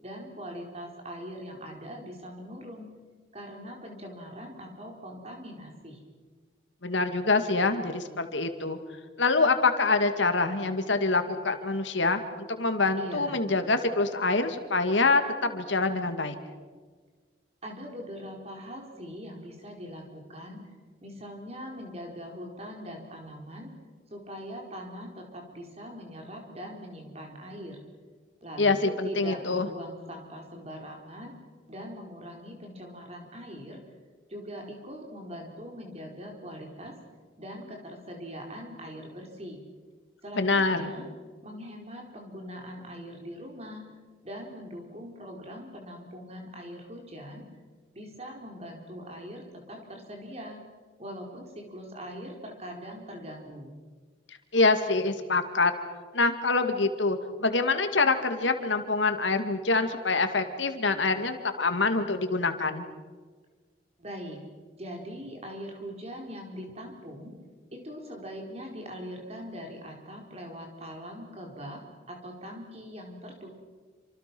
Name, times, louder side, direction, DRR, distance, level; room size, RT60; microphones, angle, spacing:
voice 1, 0.0-2.9 3.3-6.0 13.0-13.5 17.6-20.6 21.0-23.7 24.1-27.8 28.4-31.3 31.7-33.8 34.3-36.9 37.4-39.6 40.2-41.0 41.4-43.8 44.2-47.4 47.9-50.6 51.0-53.8 64.0-64.4 64.8-67.3 67.7-71.8 72.1-73.6, equal, 35° right, 2 dB, 4.7 m, -41 dB
voice 2, 6.8-8.8 9.2-16.4 28.6-29.7 40.4-40.9 54.5-55.7 56.1-62.9, left 3 dB, 75° left, 7 dB, 2.2 m, -25 dB
28.0 x 26.5 x 6.2 m, 1.4 s
head